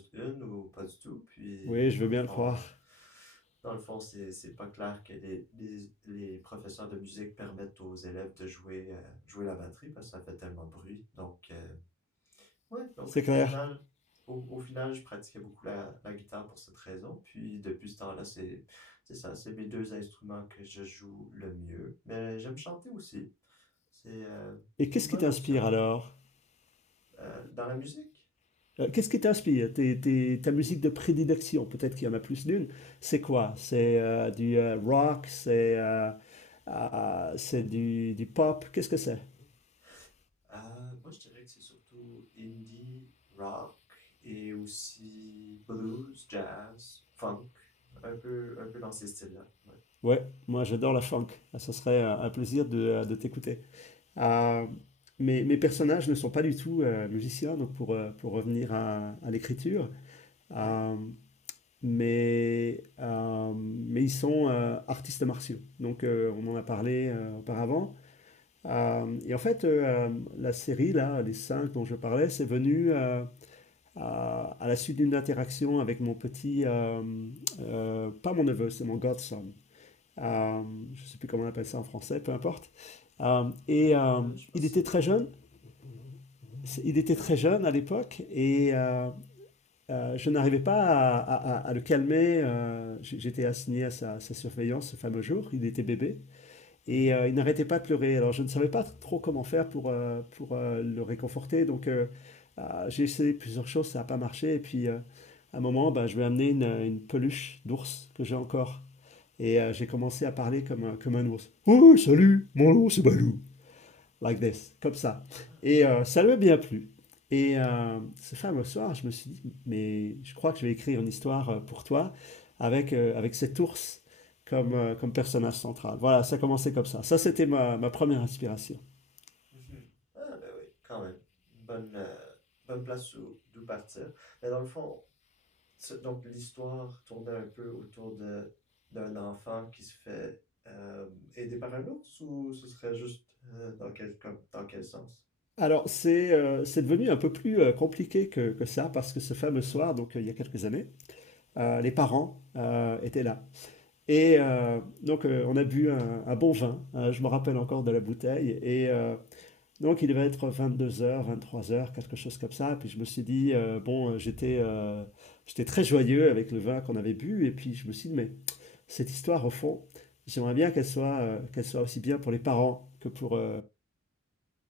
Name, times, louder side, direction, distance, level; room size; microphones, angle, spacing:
voice 1, 0.0-2.6 2.9-11.8 12.3-13.8 14.3-23.7 23.9-24.6 24.9-25.6 27.1-28.2 39.8-40.1 40.5-49.8 52.0-52.2 60.5-60.8 83.8-84.9 86.9-87.5 96.9-97.1 115.3-115.7 129.5-129.9 130.1-131.2 131.5-132.3 132.6-135.0 135.8-138.5 138.9-140.4 140.6-145.2 149.6-149.8 151.5-151.7 154.4-154.6 164.5-164.6, left 1 dB, 15° left, 5.0 m, -43 dB
voice 2, 1.6-2.6 13.2-13.6 24.8-26.1 28.8-39.3 50.0-54.8 55.2-60.2 60.5-61.2 61.8-67.9 68.6-73.3 74.0-79.5 80.2-85.3 85.8-86.2 86.5-89.5 89.9-108.8 109.4-113.9 114.2-116.9 117.3-124.0 124.5-128.8 145.6-151.2 151.6-153.7 154.1-159.5 159.8-173.6, left 3 dB, 30° left, 0.5 m, -28 dB
11.0 x 4.5 x 2.9 m
head